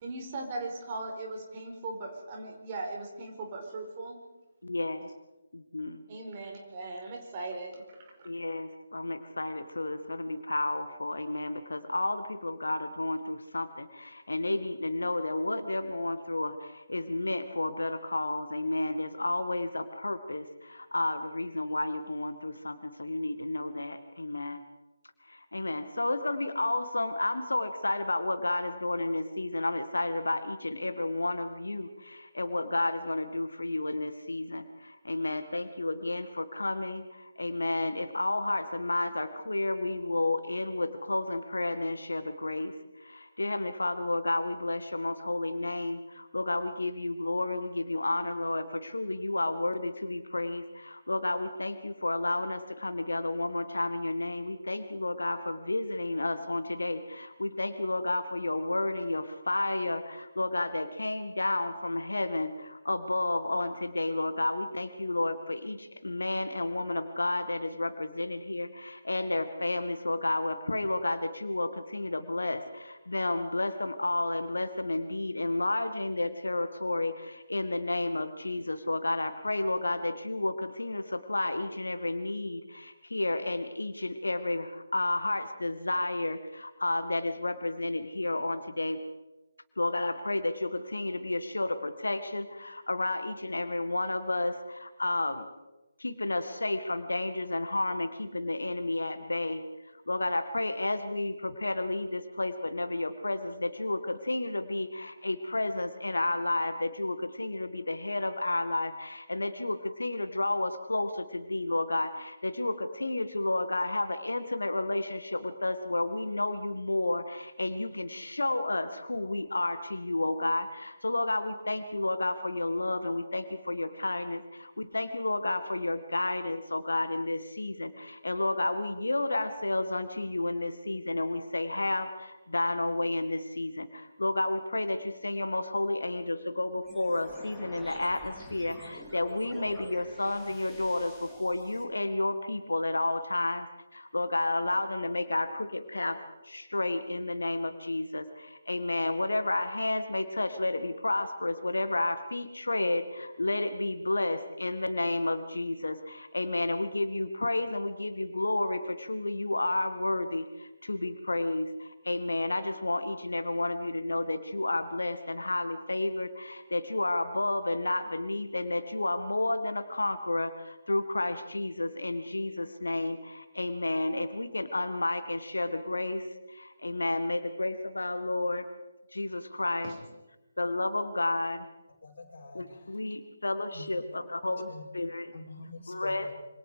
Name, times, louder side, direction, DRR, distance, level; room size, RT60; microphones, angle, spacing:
voice 1, 0.0-4.2 6.1-7.8 8.2-8.3 179.8-179.9, right 2 dB, 30° right, 1 dB, 5.2 m, -38 dB
voice 2, 4.6-5.1 5.5-6.0 8.2-24.6 25.3-89.0 89.8-95.5 96.0-99.6 100.1-143.7 143.9-146.2 146.4-178.7 179.1-179.9 180.6-181.7 182.6-184.6 185.0-185.3 185.9-186.3, left 2 dB, 65° left, 9 dB, 1.9 m, -31 dB
sound 1, 136.8-141.8, left 1 dB, ahead, 3.5 m, -48 dB
voice 3, 182.0-183.1 183.7-183.9 184.4-184.8 185.3-186.3, left 3 dB, 45° left, 3 dB, 5.4 m, -45 dB
27.0 x 25.5 x 5.1 m, 1.0 s
figure-of-eight pair, 150°, 0 cm